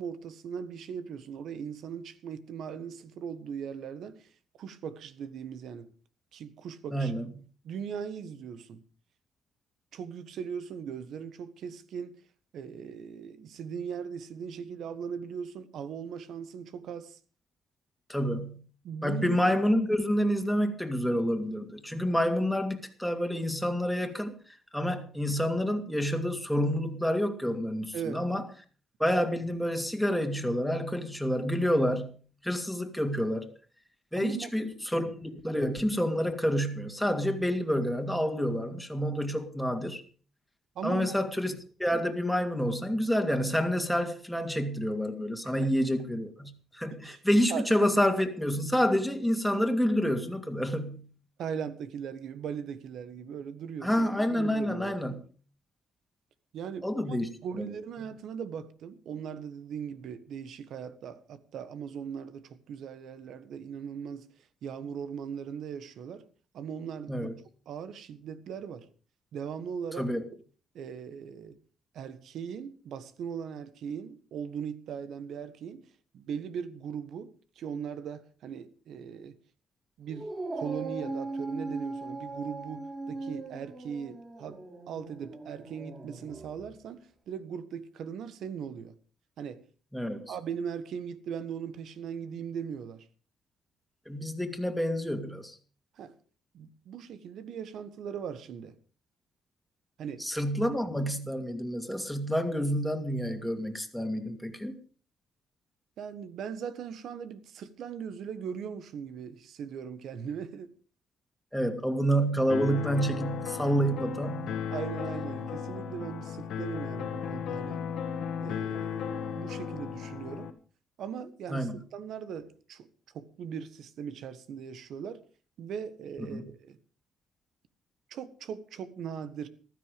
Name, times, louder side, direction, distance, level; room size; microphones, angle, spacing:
voice 1, 0.0-4.3 4.6-5.9 6.3-7.3 7.6-8.8 9.9-12.2 12.5-17.2 18.8-19.4 27.9-28.2 34.1-34.5 40.7-41.1 45.4-45.7 47.0-47.2 47.5-47.7 51.4-53.9 54.3-55.0 56.5-64.3 64.6-66.3 66.5-67.3 67.6-68.9 69.3-70.1 70.7-71.6 71.9-79.3 80.0-84.6 84.9-88.9 89.4-89.6 90.3-93.1 96.0-96.1 96.5-98.8 100.0-100.2 106.0-110.7 114.7-117.8 118.4-120.6 121.0-122.9 123.1-125.2 125.6-126.8 128.1-129.5, right 7 dB, 75° right, 1.4 m, -39 dB
voice 2, 6.9-7.3 18.1-18.6 19.0-24.3 24.7-28.4 29.0-33.5 34.1-40.0 40.8-51.1 53.8-55.2 56.8-57.3 57.6-57.7 67.1-67.3 70.0-70.3 89.9-90.3 94.1-95.6 100.2-104.8 111.5-114.6 121.5-121.8 126.2-126.5, equal, ahead, 2.6 m, -28 dB
Dog, 80.1-86.7, right 3 dB, 25° right, 6.5 m, -39 dB
sound 1, 112.5-120.5, left 7 dB, 80° left, 1.9 m, -35 dB
15.0 x 13.0 x 5.2 m
cardioid pair, 90°, 0 cm